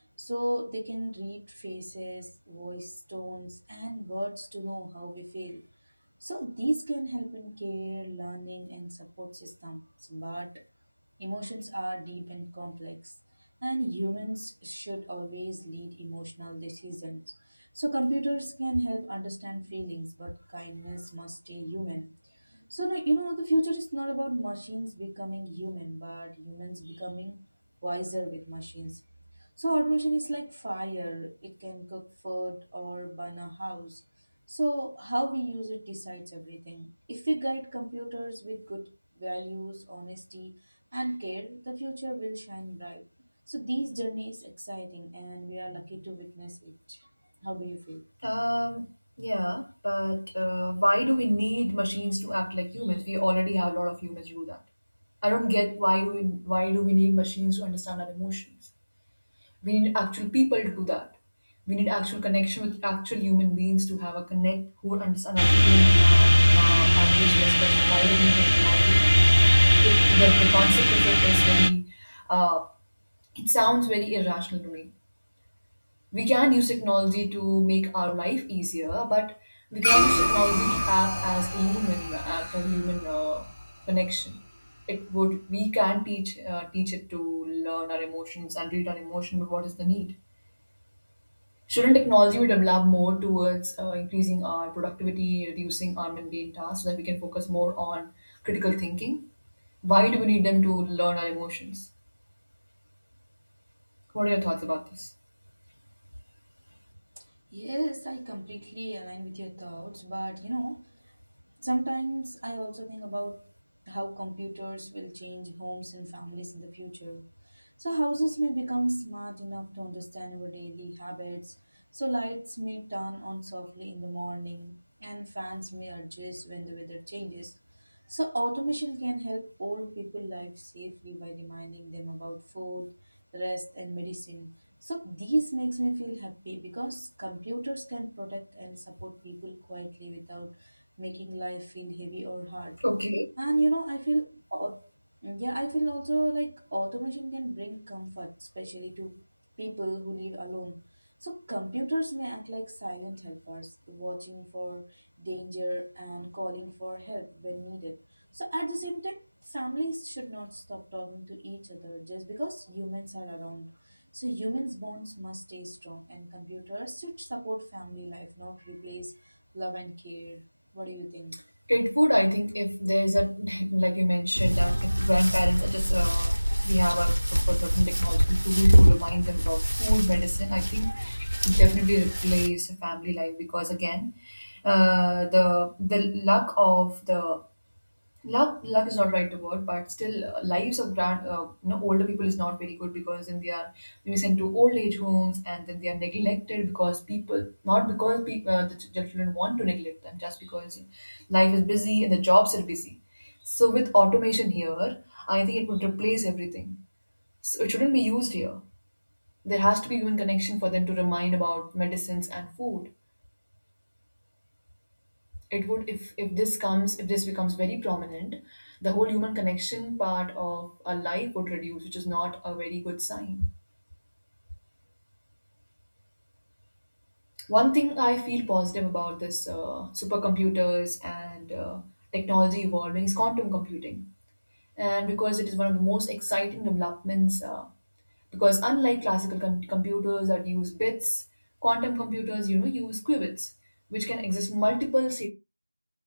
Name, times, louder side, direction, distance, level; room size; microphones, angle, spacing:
voice 1, 0.2-5.6 6.2-10.5 11.2-13.1 13.6-22.1 22.4-27.4 27.8-29.0 29.6-34.0 34.5-40.6 40.9-43.0 43.5-47.1 47.4-48.0 107.5-110.8 111.6-113.5 113.9-117.2 117.5-124.7 125.0-127.5 127.8-132.9 133.3-134.5 134.8-142.8 143.4-144.9 145.2-149.2 149.6-150.7 151.2-158.0 158.3-170.4 170.7-171.3, right 1 dB, 20° right, 0.5 m, -34 dB
voice 2, 48.2-48.9 49.2-54.6 55.2-58.4 59.6-61.1 61.7-69.3 69.8-72.7 73.3-74.9 76.1-83.5 83.9-84.4 84.9-90.1 91.7-99.2 99.8-101.9 104.1-105.1 142.8-143.3 171.7-176.3 176.6-187.4 188.2-202.9 203.2-206.7 207.4-208.6 209.4-212.9 215.5-223.4 227.5-231.8 232.1-234.0 234.8-237.7 238.3-241.2 241.6-243.5 243.9-245.3, equal, 70° left, 1.1 m, -26 dB
sound 1, 65.4-71.7, equal, 90° left, 0.3 m, -19 dB
sound 2, 79.8-84.4, left 1 dB, 15° left, 0.8 m, -27 dB
sound 3, 174.4-182.5, equal, 65° right, 0.7 m, -24 dB
2.2 x 2.0 x 3.3 m
figure-of-eight pair, 170°, 0 cm